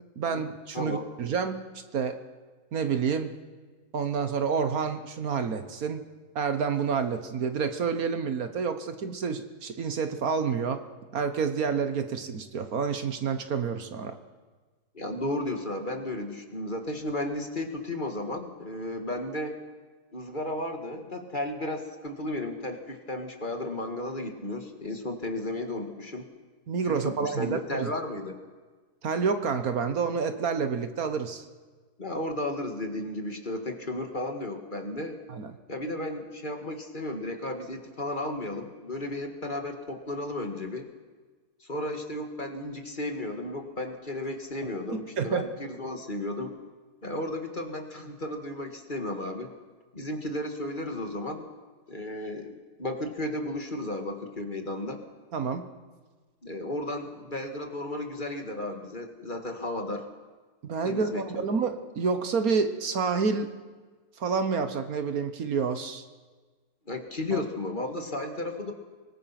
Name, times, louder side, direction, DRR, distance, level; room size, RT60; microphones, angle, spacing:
voice 1, 0.2-1.6 1.9-2.2 2.7-3.3 3.9-6.0 6.3-10.8 11.1-14.2 26.7-27.9 29.0-31.4 35.3-35.5 44.9-45.5 55.3-55.7 60.6-63.5 64.2-66.0 67.3-67.4, right 5 dB, 65° right, 9 dB, 1.6 m, -29 dB
voice 2, 0.7-1.1 14.9-19.6 20.1-26.3 26.8-28.4 32.0-35.2 35.7-40.9 41.6-46.5 47.0-49.5 49.9-51.5 51.9-55.0 56.4-60.1 60.8-61.5 66.9-68.7, left 1 dB, 30° left, 5 dB, 1.9 m, -34 dB
24.5 x 19.5 x 5.9 m, 1.4 s
omnidirectional pair, 1.7 m